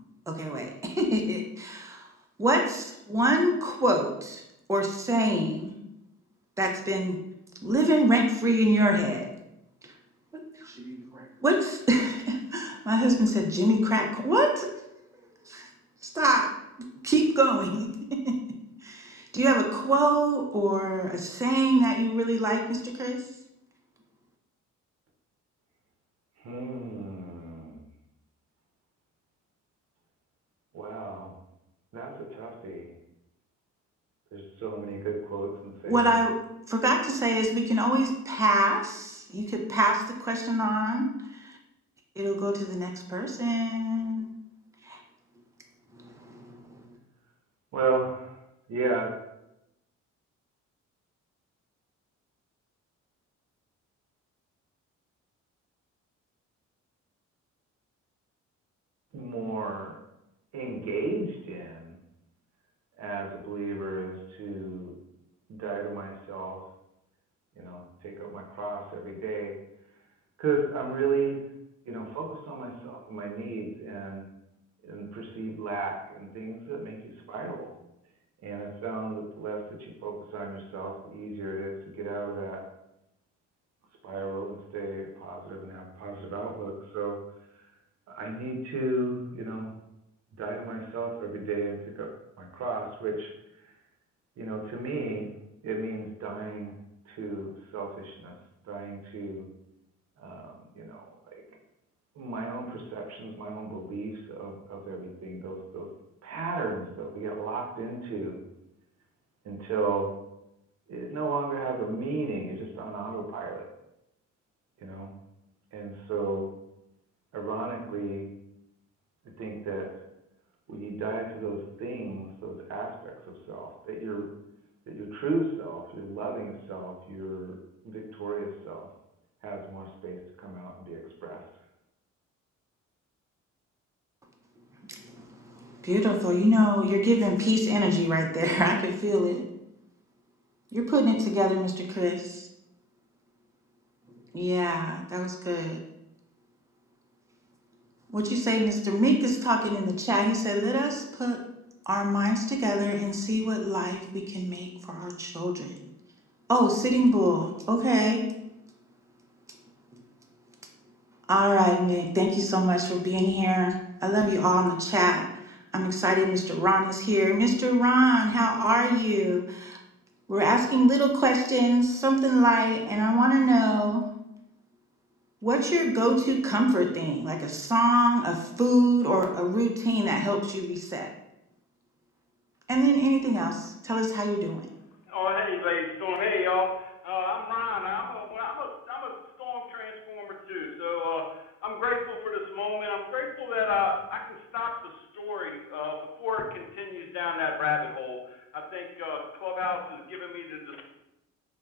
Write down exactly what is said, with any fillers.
Okay, wait. What's one quote or saying that's been living rent-free in your head? What's, my husband said Jimmy Crack. What? Stop. Keep going. Do you have a quote or a saying that you really like, Mister Chris? Hmm. Wow. That's a toughie. There's so many good quotes and sayings. What I forgot to say is we can always pass. You could pass the question on. It'll go to the next person. Well, yeah. More engaged in as a believer is to die to myself, you know, take up my cross every day, because I'm really, you know, focused on myself and my needs and, and perceived lack and things that make you spiral. And I found that the less that you focus on yourself, the easier it is to get out of that spiral and stay positive and have a positive outlook. So I need to, you know, die to myself every day and pick up my cross, which, you know, to me, it means dying to selfishness, dying to, um, you know, like my own perceptions, my own beliefs of, of everything, those, those patterns that we get locked into until it no longer has a meaning, it's just on autopilot, you know? And so, ironically, I think that when you dive to those things, those aspects of self, that your that your true self, your loving self, your victorious self has more space to come out and be expressed. Beautiful. You know, you're giving peace energy right there. I can feel it. You're putting it together, Mister Chris. Yeah, that was good. What you say, Mister Meek is talking in the chat. He said, let us put our minds together and see what life we can make for our children. Oh, Sitting Bull. Okay. All right, Nick. Thank you so much for being here. I love you all in the chat. I'm excited Mister Ron is here. Mister Ron, how are you? We're asking little questions, something light, and I want to know, what's your go-to comfort thing, like a song, a food, or a routine that helps you reset? And then anything else. Tell us how you're doing. Oh, hey, Lady Storm. Hey, y'all. Uh, I'm Ryan. I'm a, well, I'm, a, I'm a storm transformer, too. So uh, I'm grateful for this moment. I'm grateful that uh, I can stop the story uh, before it continues down that rabbit hole. I think uh, Clubhouse has given me the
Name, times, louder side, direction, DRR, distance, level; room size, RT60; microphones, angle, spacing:
voice 1, 0.3-0.7 1.0-2.0 2.4-4.4 4.7-5.7 6.6-7.2 7.6-9.3 10.8-14.7 15.5-15.6 16.2-16.5 17.0-18.3 18.9-19.0 19.3-23.2 35.9-36.3 36.7-41.1 42.2-44.3 135.8-139.5 140.7-142.4 144.3-145.8 148.1-151.4 151.9-155.7 156.5-158.3 161.3-163.7 164.0-165.2 165.7-169.8 170.3-174.0 175.4-181.1 182.7-184.6, right 1 dB, 10° right, 2 dB, 0.4 m, -24 dB
voice 2, 26.4-27.9 30.7-31.3 31.9-32.9 34.3-36.2 47.7-48.4 48.7-49.1 59.1-60.0 60.5-62.0 63.0-64.9 65.5-66.6 67.6-69.5 70.4-71.4 71.8-74.2 74.8-77.0 77.3-77.7 78.4-82.6 84.0-87.2 88.1-89.7 90.4-92.1 92.4-93.3 93.6-93.7 94.4-95.3 95.6-96.7 97.1-98.3 98.6-99.4 100.2-101.0 102.2-105.9 106.2-108.4 109.4-110.1 110.9-113.7 114.8-115.1 115.7-116.5 117.3-118.3 119.4-119.9 120.7-123.1 123.5-124.2 124.9-127.5 127.8-128.8 129.4-131.4, right 3 dB, 60° right, 1 dB, 0.6 m, -34 dB
voice 3, 185.1-189.1 189.4-200.8, left 5 dB, 80° left, 4 dB, 0.5 m, -31 dB
3.3 x 2.0 x 2.2 m, 0.86 s
cardioid pair, 90°, 30 cm